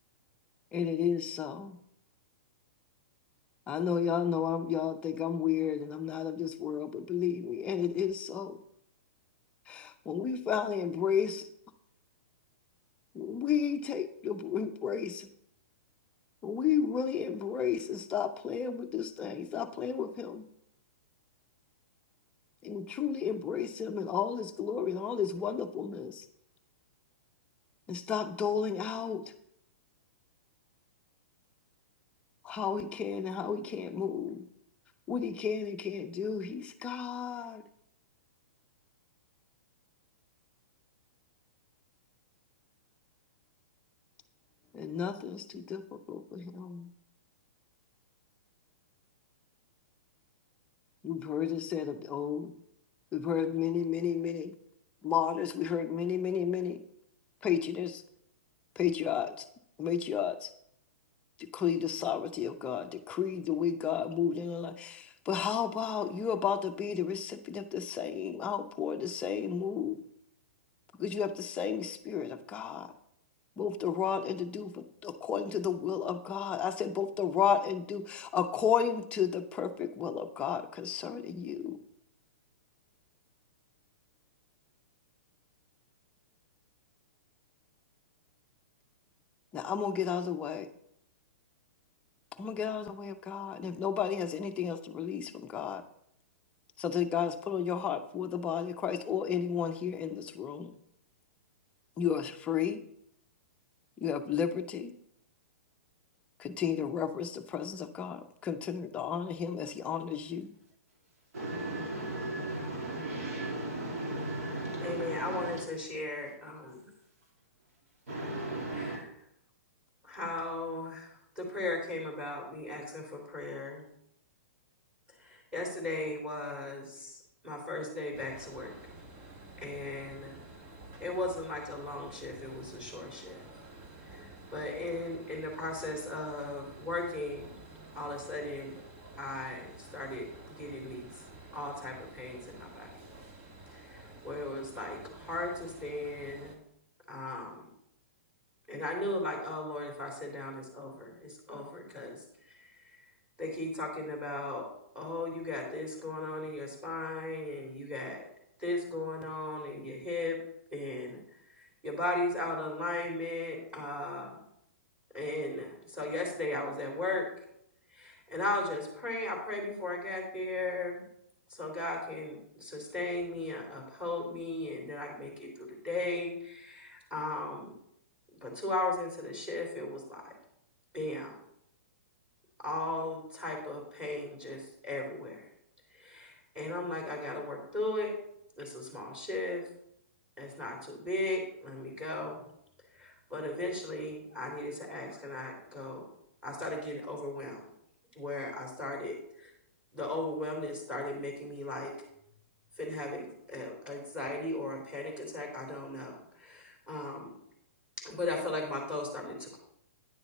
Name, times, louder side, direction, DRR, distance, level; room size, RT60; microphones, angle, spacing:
voice 1, 0.7-1.8 3.7-8.6 9.7-11.5 13.1-15.3 16.4-20.5 22.6-26.3 27.9-29.3 32.4-34.5 35.1-37.6 44.7-46.9 51.0-52.5 53.1-54.5 55.0-56.8 57.4-58.0 58.8-59.5 59.8-60.5 61.4-70.0 71.0-72.9 73.6-81.8 89.5-90.7 92.4-95.8 96.8-100.7 102.0-102.8 104.0-104.9 106.4-110.5, left 8 dB, 15° left, 7 dB, 0.5 m, -32 dB
voice 2, 111.3-115.6 118.1-119.0, right 2 dB, 75° right, -1 dB, 2.8 m, -36 dB
voice 3, 114.8-116.9 118.7-118.9 120.0-123.8 125.2-128.7 129.6-130.4 131.0-133.5 134.1-137.6 137.9-138.8 139.2-141.1 141.5-143.0 143.7-146.6 147.1-147.7 148.7-152.7 153.4-154.7 154.9-158.3 158.6-160.4 160.7-161.2 161.8-164.4 165.1-167.3 167.9-171.0 171.5-177.7 178.4-180.3 180.9-181.4 182.6-185.5 185.9-188.1 188.6-189.6 190.4-192.4 192.9-196.0 196.4-197.6 198.1-199.5 199.9-201.9 202.8-207.3 208.0-209.6, left 2 dB, 15° right, -1 dB, 3.0 m, -37 dB
sound 1, 128.1-146.5, right 2 dB, 35° right, 1.5 m, -51 dB
9.9 x 6.8 x 4.1 m, 0.73 s
hypercardioid pair, 155°, 8 cm